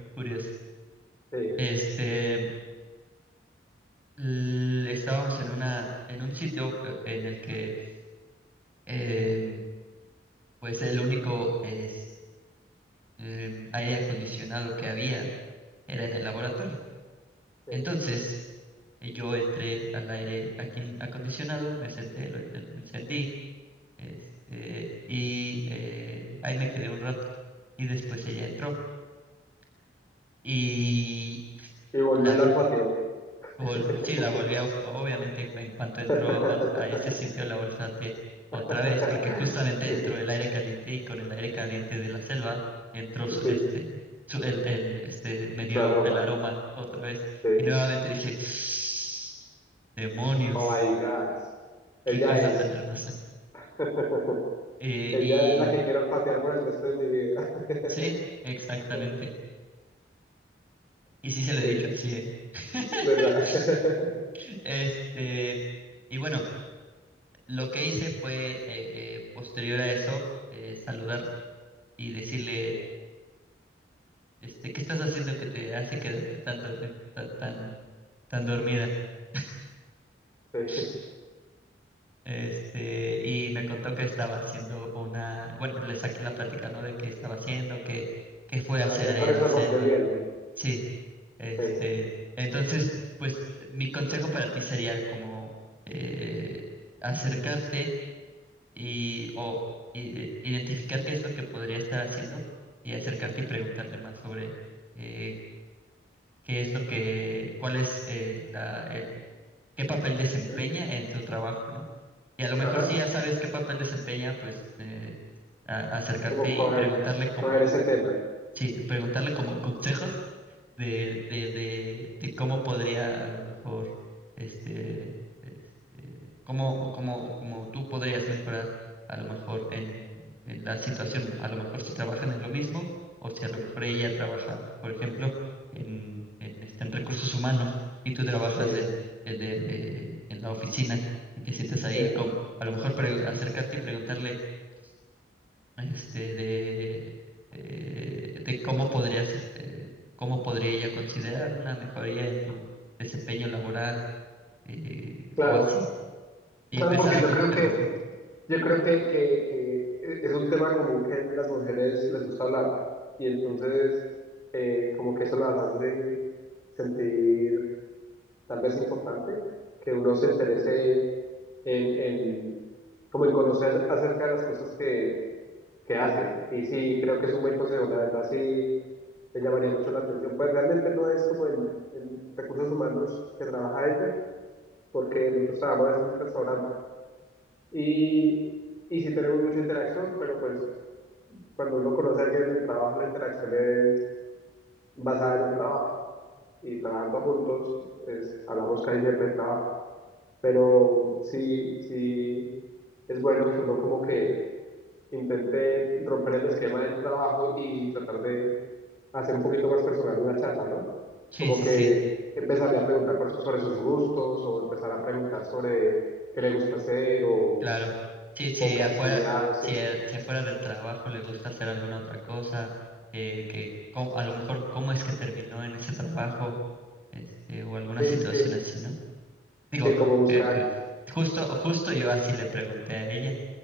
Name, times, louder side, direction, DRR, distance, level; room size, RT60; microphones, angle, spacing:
voice 1, 0.2-0.5 1.6-2.5 4.2-7.7 8.9-9.7 10.6-12.1 13.2-15.3 15.9-16.8 17.7-18.4 19.0-23.3 24.0-27.1 27.8-28.7 30.4-31.7 32.2-32.5 33.6-38.1 38.5-42.6 42.9-44.0 44.3-47.2 47.6-49.4 50.0-50.8 52.1-53.1 54.8-55.7 57.9-58.1 58.4-59.3 61.2-62.3 62.5-63.7 64.3-65.6 66.1-66.4 67.5-70.2 70.5-71.3 72.0-72.8 74.4-77.8 78.3-78.9 79.3-79.6 80.7-80.8 82.3-88.0 88.5-89.9 90.6-90.8 91.4-92.1 92.4-92.9 93.2-95.5 95.9-96.6 97.0-97.9 98.8-99.6 99.9-102.4 102.8-104.5 105.0-105.3 106.4-109.2 109.8-111.8 112.4-115.1 115.7-117.7 118.6-120.2 120.8-123.9 124.4-125.2 126.0-128.7 129.1-132.9 133.2-135.3 135.7-137.7 138.1-138.9 139.3-141.0 141.4-142.3 142.6-144.4 145.8-147.1 147.6-149.9 150.2-152.7 153.0-154.0 154.7-155.8 156.7-157.9 211.3-211.9 217.6-217.9 218.4-219.2 219.6-222.7 223.1-226.5 227.1-229.0 229.7-229.9 230.3-230.6 231.1-233.3, right 1 dB, 10° right, 1 dB, 6.8 m, -31 dB
voice 2, 31.9-32.9 33.4-33.6 36.1-36.8 38.7-39.5 39.9-40.0 43.2-43.6 45.7-46.2 47.4-47.6 50.5-51.3 52.1-52.5 53.5-54.4 55.1-57.9 58.9-59.1 61.6-61.8 63.0-64.1 72.7-72.8 80.5-80.9 88.8-90.2 91.6-91.8 110.5-110.6 112.6-112.9 116.3-116.9 117.4-118.2 138.6-138.8 141.9-142.2 155.4-155.7 156.7-157.8 158.5-162.7 163.2-164.0 164.5-166.1 166.8-167.6 168.5-169.4 169.9-171.0 171.6-172.5 173.1-175.2 175.9-178.6 179.3-183.1 183.4-184.1 184.9-186.6 187.7-188.4 188.9-190.7 191.3-193.9 195.0-195.8 196.6-197.7 198.0-199.6 200.4-202.4 203.1-204.4 205.1-208.5 209.1-210.8 211.4-212.0 212.4-216.0 216.3-217.6 218.6-219.7 228.0-228.4 229.8-230.6, right 1 dB, 15° left, 1 dB, 5.5 m, -26 dB
30.0 x 21.0 x 9.2 m, 1.3 s
head